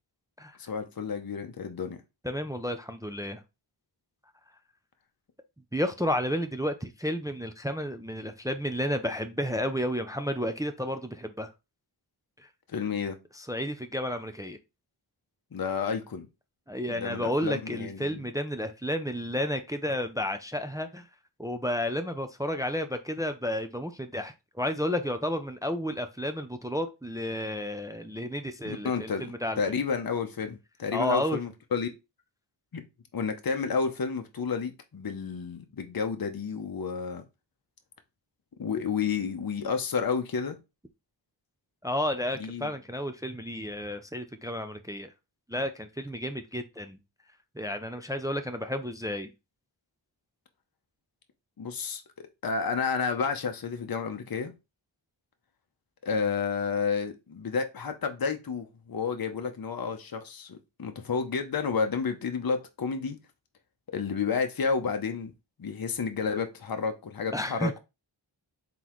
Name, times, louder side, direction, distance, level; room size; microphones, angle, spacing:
voice 1, 0.6-2.0 12.7-13.2 15.5-16.3 16.9-18.2 28.7-31.9 32.7-32.8 33.1-37.2 38.6-40.6 42.4-42.7 51.6-52.0 52.4-54.5 56.0-63.2 63.9-65.3 65.6-67.8, left 5 dB, 50° left, 0.7 m, -31 dB
voice 2, 2.2-3.4 5.7-11.5 12.4-12.5 13.3-14.6 16.7-21.1 21.4-29.6 30.9-31.4 41.8-45.1 45.5-47.0 47.6-49.3 67.3-67.8, equal, 10° right, 0.4 m, -31 dB
3.8 x 3.8 x 3.0 m
wide cardioid pair, 65°, 48 cm